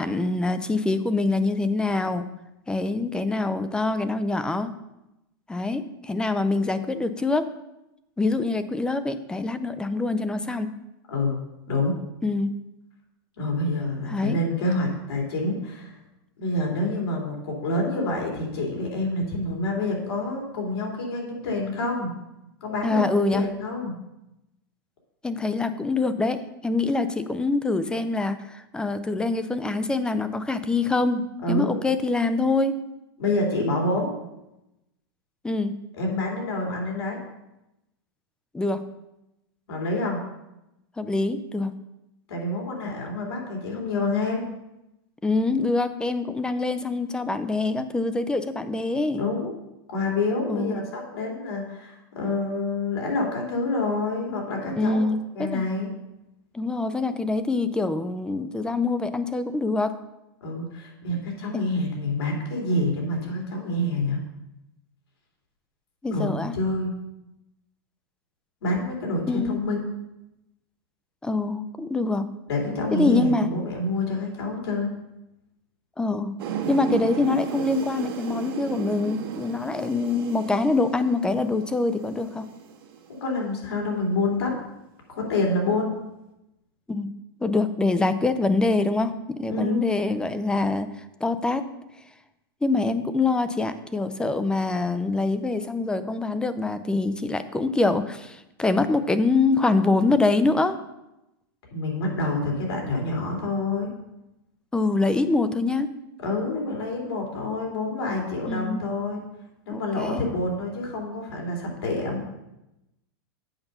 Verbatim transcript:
Hẳn uh, chi phí của mình là như thế nào, cái cái nào to, cái nào nhỏ. Đấy, cái nào mà mình giải quyết được trước. Ví dụ như cái quỹ lớp ấy, đấy, lát nữa đóng luôn cho nó xong. Ừ, đúng. Ừ. Rồi bây giờ là phải lên kế hoạch tài chính. Bây giờ nếu như mà một cục lớn như vậy thì chị với em là trên Mường Ma bây giờ có cùng nhau kinh doanh kiếm tiền không? Có bán à, ừ nhỉ? Không? Em thấy là cũng được đấy. Em nghĩ là chị cũng thử xem là uh, thử lên cái phương án xem là nó có khả thi không. Ừ. Nếu mà ok thì làm thôi. Bây giờ chị bỏ vốn. Ừ. Em bán đến đâu em ăn đến đấy. Được. Hợp lý không? Hợp lý, được. Tại vì mối quan hệ ở ngoài Bắc thì chị không nhiều bằng em. Ừ, được. Em cũng đăng lên xong cho bạn bè, các thứ giới thiệu cho bạn bè ấy. Đúng. Quà biếu ừ. Bây giờ sắp đến là uh, lễ lộc các thứ rồi, hoặc là các cháu ừ. ngày này. Đúng rồi, với cả cái đấy thì kiểu thực ra mua về ăn chơi cũng được. Ừ, bây giờ các cháu nghỉ hè thì mình bán cái gì để mà cho các cháu nghỉ hè nhỉ? Bây giờ á? Chơi. Bán mấy cái đồ chơi ừ. thông minh. Ừ, cũng được. Để các cháu thế thì nhưng mà bố mẹ mua cho các cháu chơi. Ờ, nhưng mà cái đấy thì nó lại không liên quan đến cái món kia của mình. Nó lại một cái là đồ ăn, một cái là đồ chơi thì có được không? Có làm sao đâu, mình buôn tắt. Có tiền là buôn. Ừ, được, để giải quyết vấn đề đúng không? Những cái ừ. vấn đề gọi là to tát. Nhưng mà em cũng lo chị ạ, kiểu sợ mà lấy về xong rồi không bán được mà thì chị lại cũng kiểu phải mất một cái khoản vốn vào đấy nữa. Thì mình bắt đầu từ cái đoạn nhỏ nhỏ thôi. Ừ, lấy ít một thôi nhá. Ừ, thì mình lấy ít một thôi, bốn vài triệu ừ. đồng thôi. Nếu mà okay. lỗ thì buồn thôi chứ không có phải là sắp tiệm.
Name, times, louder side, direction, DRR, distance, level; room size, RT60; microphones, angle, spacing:
voice 1, 0.0-2.3 2.7-4.7 5.5-7.5 8.2-10.7 12.2-12.5 14.1-14.4 22.8-23.4 25.2-32.8 35.4-35.7 38.5-38.8 41.0-41.7 45.2-49.2 50.5-50.8 54.8-55.6 56.5-59.9 61.5-61.7 66.0-66.5 69.3-69.6 71.2-72.3 72.9-73.5 76.0-76.3 76.7-82.4 86.9-87.1 87.4-90.9 91.2-91.6 92.6-100.8 104.7-105.9 108.5-108.8 109.7-110.3, left 3 dB, 5° left, 11 dB, 0.4 m, -25 dB
voice 2, 11.7-12.0 13.4-16.0 16.4-22.1 22.6-23.0 23.3-24.0 31.4-31.8 33.2-34.1 35.9-37.2 39.7-40.2 42.3-44.5 49.2-49.5 49.9-55.0 55.3-55.9 60.4-64.2 66.1-66.9 68.6-69.9 72.5-74.9 83.2-84.5 85.1-85.9 89.5-89.8 101.7-103.9 106.2-109.2 109.7-112.2, left 2 dB, 80° left, -1 dB, 3.1 m, -27 dB
sound 1, 76.4-83.4, right 7 dB, 65° right, 1.5 m, -34 dB
8.0 x 5.7 x 5.4 m, 0.91 s
supercardioid pair, 140°, 13 cm